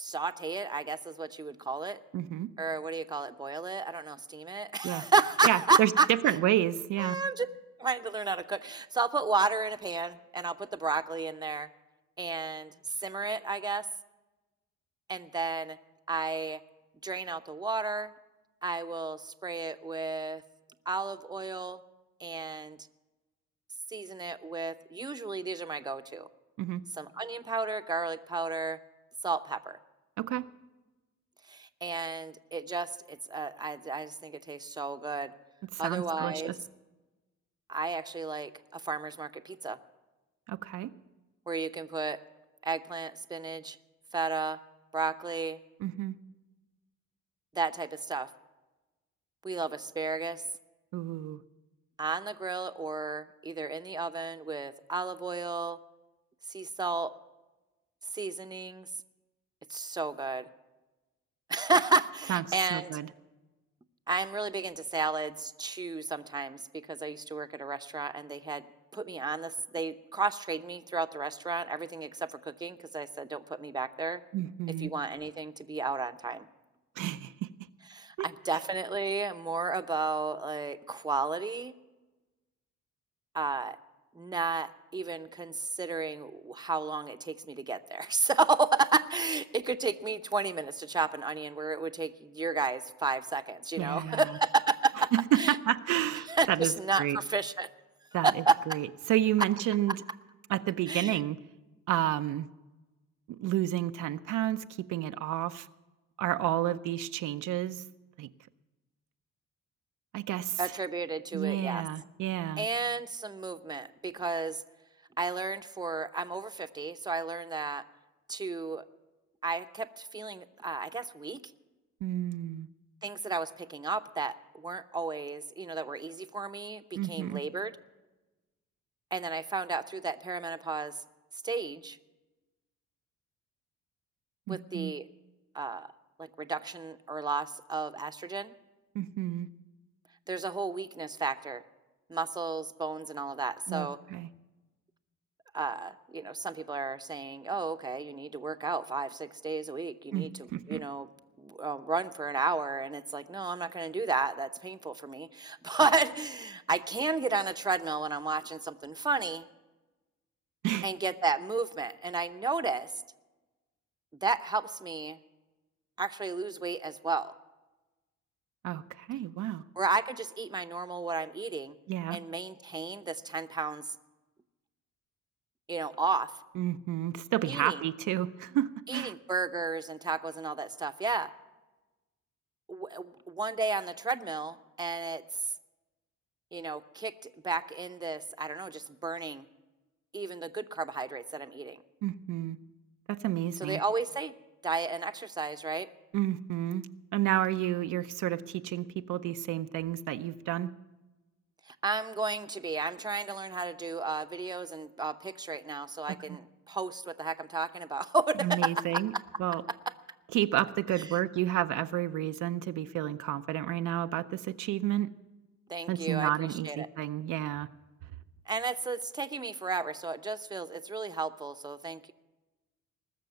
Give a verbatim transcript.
saute it, I guess is what you would call it. Mhm. Or what do you call it? Boil it? I don't know, steam it? Yeah. Yeah, there's different ways, yeah. I'm just trying to learn how to cook. So I'll put water in a pan and I'll put the broccoli in there and simmer it, I guess. And then I drain out the water. I will spray it with olive oil and season it with, usually these are my go-to. Mhm. Some onion powder, garlic powder, salt, pepper. Okay. And it just, it's, uh, I, I just think it tastes so good. It sounds delicious. Otherwise, I actually like a farmer's market pizza Okay. where you can put eggplant, spinach, feta, broccoli, Mhm. that type of stuff. We love asparagus Ooh. on the grill or either in the oven with olive oil, sea salt, seasonings. It's so good. Sounds so And good. I'm really big into salads too sometimes because I used to work at a restaurant and they had put me on this. They cross trained me throughout the restaurant, everything except for cooking, because I said, don't put me back there if you Mhm. want anything to be out on time. I'm definitely more about like quality, uh, not even considering how long it takes me to get there. So it could take me twenty minutes to chop an onion where it would take your guys five seconds, you know? Yeah. That Just is not great. proficient. That is great. So you mentioned at the beginning, um, losing ten pounds, keeping it off. Are all of these changes like, I guess, Attributed to it, yeah, yes. yeah. And some movement because I learned for, I'm over fifty, so I learned that to, I kept feeling, uh, I guess, weak. Mm. Things that I was picking up that weren't always, you know, that were easy for me became Mhm. labored. And then I found out through that perimenopause stage with Mhm. the uh, like reduction or loss of estrogen, Mhm. there's a whole weakness factor, muscles, bones, and all of that. So, Okay. uh, you know, some people are saying, oh, okay, you need to work out five, six days a week. You need to, you Mhm. know, uh, run for an hour. And it's like, no, I'm not going to do that. That's painful for me. But I can get on a treadmill when I'm watching something funny and get that movement. And I noticed that helps me actually lose weight as well. Okay, wow. Where I could just eat my normal what I'm eating Yeah. and maintain this ten pounds, you know, off Mhm. Still be eating happy too. eating burgers and tacos and all that stuff. Yeah. W- one day on the treadmill and it's, you know, kicked back in this, I don't know, just burning even the good carbohydrates that I'm eating. Mhm. That's So they amazing. always say diet and exercise, right? Mhm. And now are you you're sort of teaching people these same things that you've done? I'm going to be. I'm trying to learn how to do uh, videos and uh, pics right now so I Okay. can post what the heck I'm talking about. Amazing. Well, keep up the good work. You have every reason to be feeling confident right now about this achievement. Thank It's you. I not an appreciate easy it. thing. Yeah. And it's it's taking me forever, so it just feels it's really helpful. So thank you.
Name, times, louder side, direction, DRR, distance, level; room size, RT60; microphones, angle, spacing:
voice 1, 0.0-2.0 2.6-6.1 7.0-7.5 7.8-11.7 12.2-13.9 15.1-15.8 16.1-16.6 17.0-18.1 18.6-20.4 20.9-21.8 22.2-22.8 23.9-26.3 27.0-28.8 29.2-29.8 31.5-35.3 35.8-36.5 37.7-39.8 41.5-42.2 42.6-43.8 44.1-44.6 44.9-45.6 47.5-48.3 49.4-50.4 52.0-55.8 56.5-57.1 58.1-58.9 59.7-60.5 61.5-62.9 64.1-68.7 68.9-74.2 74.8-76.5 77.9-81.7 83.3-83.8 84.1-95.6 96.3-97.7 98.2-98.6 100.9-101.2 110.6-111.8 112.6-114.6 115.2-117.8 118.3-118.8 119.4-121.4 123.0-127.7 129.1-130.9 131.4-132.0 134.5-135.1 135.5-135.9 136.2-138.5 140.3-141.6 142.1-144.0 145.5-151.1 151.4-159.4 160.8-162.9 164.1-165.2 166.0-167.3 169.8-171.7 172.1-173.8 175.7-176.3 177.5-177.8 178.9-181.3 182.7-185.2 186.5-189.5 190.1-191.8 193.6-194.3 194.6-195.9 201.7-209.0 211.0-211.2 215.7-216.9 218.5-222.1, right 4 dB, 15° right, 8 dB, 0.7 m, -32 dB
voice 2, 2.1-2.5 4.8-5.0 5.4-7.2 26.6-26.8 30.2-30.4 35.7-36.6 40.5-40.9 45.8-46.2 50.9-51.4 62.3-62.4 62.7-63.1 74.3-74.9 77.0-77.5 78.2-78.3 93.8-94.2 95.1-97.2 98.1-98.3 98.7-100.0 100.5-101.4 101.9-102.5 103.3-105.7 106.2-107.8 108.2-108.3 110.1-110.6 111.3-112.7 122.0-122.7 127.0-127.4 134.5-134.9 138.9-139.5 143.7-144.3 150.1-150.8 160.6-160.9 168.6-169.6 171.9-172.2 176.6-179.1 192.0-192.6 193.1-193.8 196.1-196.9 197.1-200.7 206.3-206.4 208.4-209.1 209.4-209.6 210.3-215.1 215.9-217.7, right 13 dB, 80° right, 10 dB, 0.6 m, -30 dB
20.0 x 6.8 x 9.2 m, 1.1 s
cardioid pair, 90°, 30 cm